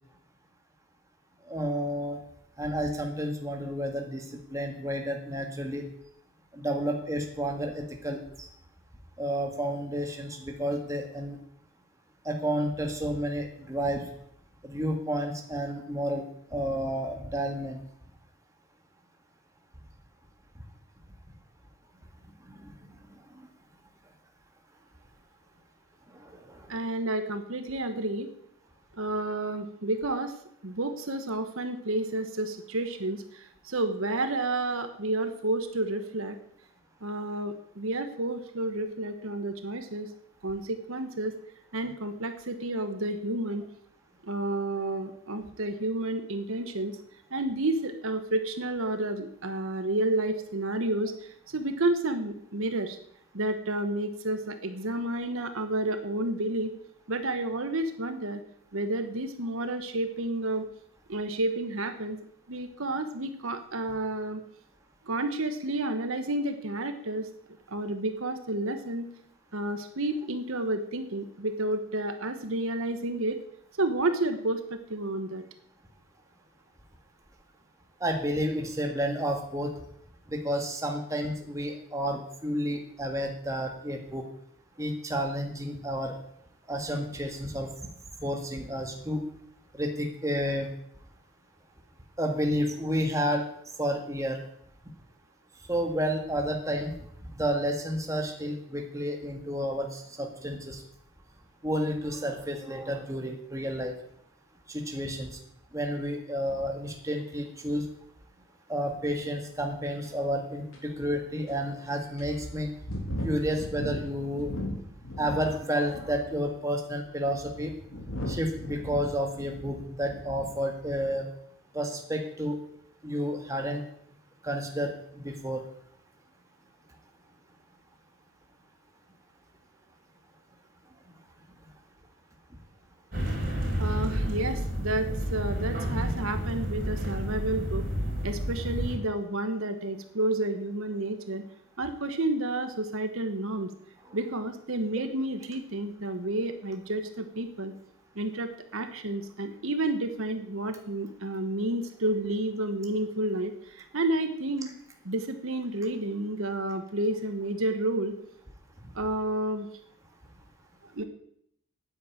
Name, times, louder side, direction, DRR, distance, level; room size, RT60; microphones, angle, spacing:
voice 1, 1.5-2.2 2.6-4.2 4.5-5.8 6.5-8.5 9.2-11.4 12.3-14.0 14.6-16.2 16.5-17.8 22.6-22.7 26.2-26.9 55.4-55.5 78.0-79.8 80.3-84.2 84.8-86.2 86.7-87.7 88.2-89.2 89.7-90.7 92.2-93.4 93.8-94.4 95.7-96.9 97.3-100.8 101.6-103.9 104.7-105.4 105.7-107.8 108.7-112.7 113.2-114.5 115.2-117.7 118.3-121.3 121.7-122.6 123.0-123.8 124.4-125.7 158.8-158.9, equal, 15° right, 3 dB, 1.8 m, -31 dB
voice 2, 26.7-28.3 28.9-30.3 30.6-36.4 37.0-40.1 40.4-41.3 41.7-43.6 44.2-46.9 47.3-53.0 53.3-56.7 57.1-58.4 58.7-60.7 61.1-62.2 62.5-64.4 65.0-67.3 67.7-69.1 69.5-73.4 73.8-75.4 133.8-137.8 138.2-141.4 141.8-143.7 144.1-147.7 148.1-154.7 155.0-158.1 158.9-159.7 160.8-161.0, right 2 dB, 75° right, 8 dB, 1.2 m, -30 dB
sound 1, 110.0-110.1 110.7-110.8 111.5-111.6 112.2-115.5 115.8-116.3 117.0-120.5 120.8-121.1, left 1 dB, 75° left, 3.4 m, -37 dB
sound 2, 133.1-138.9, equal, 40° right, 5.4 m, -30 dB
9.5 x 9.4 x 8.4 m, 0.68 s
head